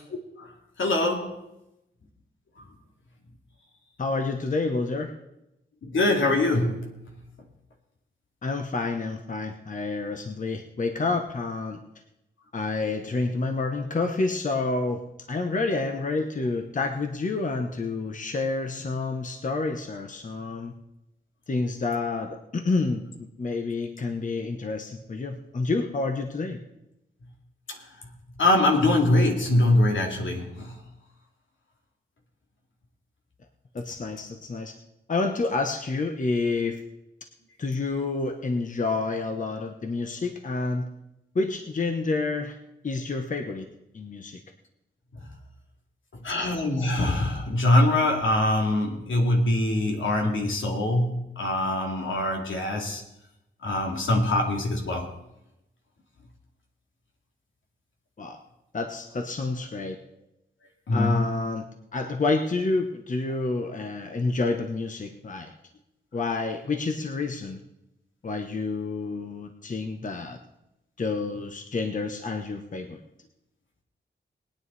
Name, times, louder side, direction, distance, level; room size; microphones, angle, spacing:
voice 1, 0.8-1.4 5.8-7.2 28.4-30.8 46.2-53.0 53.6-55.1 60.9-61.4, left 1 dB, 85° left, 2.7 m, -23 dB
voice 2, 4.0-5.1 8.4-11.8 12.5-15.0 15.3-20.7 21.5-26.6 33.7-34.7 35.1-36.8 37.6-40.9 41.3-42.6 42.8-43.7 43.9-44.4 58.2-58.4 58.7-60.0 60.9-61.6 61.9-65.5 66.1-67.6 68.2-70.4 71.0-73.0, left 3 dB, 40° left, 1.1 m, -29 dB
21.0 x 9.5 x 4.2 m
wide cardioid pair, 130°, 20 cm